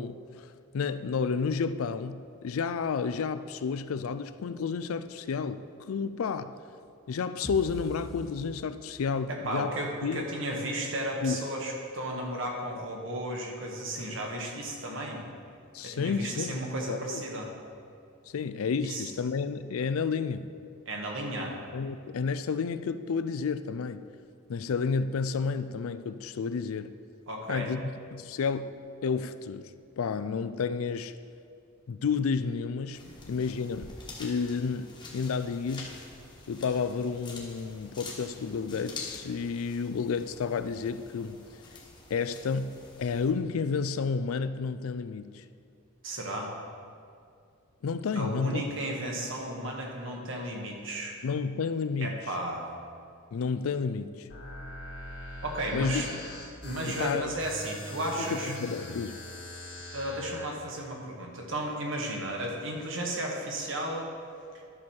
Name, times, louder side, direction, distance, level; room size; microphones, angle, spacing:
voice 1, 0.0-6.6 7.1-9.7 10.0-10.2 11.2-11.4 15.7-17.2 18.3-20.5 21.7-24.1 24.5-27.0 27.5-27.8 28.1-28.8 29.0-31.2 31.9-33.0 33.3-33.9 34.2-35.9 36.5-41.4 42.1-42.7 43.0-45.4 47.8-48.6 51.2-52.2 53.3-54.3 55.7-56.0 56.9-57.3 58.2-59.2, left 5 dB, 85° left, 0.4 m, -31 dB
sound 1, 7.4-9.3, equal, ahead, 0.9 m, -43 dB
voice 2, 9.3-15.2 15.8-17.5 18.8-19.1 20.8-21.6 27.3-27.7 33.0-33.1 46.0-46.5 48.1-51.1 52.0-52.7 55.4-56.1 56.6-58.5 59.9-64.1, right 1 dB, 65° right, 1.5 m, -34 dB
sound 2, 32.9-43.3, left 3 dB, 20° left, 1.3 m, -47 dB
sound 3, 54.3-60.5, left 1 dB, 55° left, 1.7 m, -42 dB
11.0 x 6.4 x 4.4 m
head